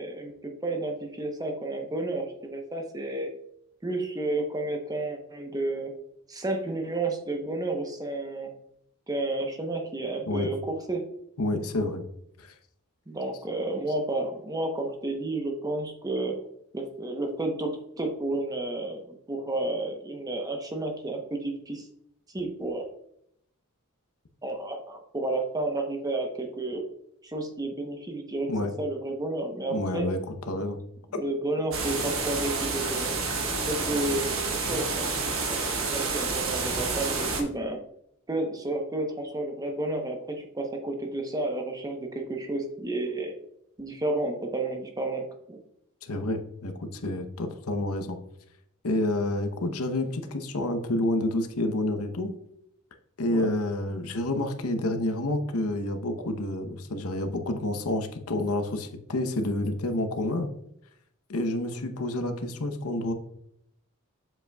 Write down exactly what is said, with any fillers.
Je ne peux pas identifier ça comme un bonheur. Je dirais ça, c'est plus euh, comme étant de simples nuances de bonheur au sein d'un chemin qui est un Oui, peu coursé. oui, c'est vrai. Donc, euh, moi, par- moi, comme je t'ai dit, je pense que le, le fait d'opter pour, une, euh, pour euh, une, un chemin qui est un peu difficile pour, pour à la fin en arriver à quelque chose qui est bénéfique, je dirais que c'est Ouais, ça le vrai bonheur. Mais ouais, bah après, écoute, t'as raison. le bonheur peut parfois décider de quelque chose. Donc, ben, peut, soit, peut être en soi le vrai bonheur, et après tu passes à côté de ça à la recherche de quelque chose qui est différent, totalement différent. C'est vrai. Écoute, c'est, t'as totalement raison. Et euh, écoute, j'avais une petite question un peu loin de tout ce qui est bonheur et tout. Et Ouais. euh, j'ai remarqué dernièrement qu'il y a beaucoup de, c'est-à-dire il y a beaucoup de mensonges qui tournent dans la société, c'est devenu tellement commun. Et je me suis posé la question, est-ce qu'on doit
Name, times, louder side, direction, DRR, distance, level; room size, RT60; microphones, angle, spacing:
voice 1, 0.0-3.3 3.8-5.9 6.3-8.5 9.1-11.1 13.1-16.4 16.7-21.9 22.3-22.9 24.4-26.8 27.2-28.5 28.8-30.1 31.1-33.2 33.7-37.8 38.3-43.3 43.8-45.6 53.3-53.5, right 2 dB, 15° right, 3 dB, 0.8 m, -31 dB
voice 2, 11.4-12.0 12.4-12.5 28.5-28.7 29.7-30.2 30.5-30.8 46.0-48.2 48.8-52.3 53.2-60.5 61.3-63.1, left 1 dB, 75° left, 6 dB, 0.9 m, -29 dB
sound 1, 31.7-37.4, right 4 dB, 60° right, 1.3 m, -29 dB
7.8 x 7.4 x 2.3 m, 0.75 s
head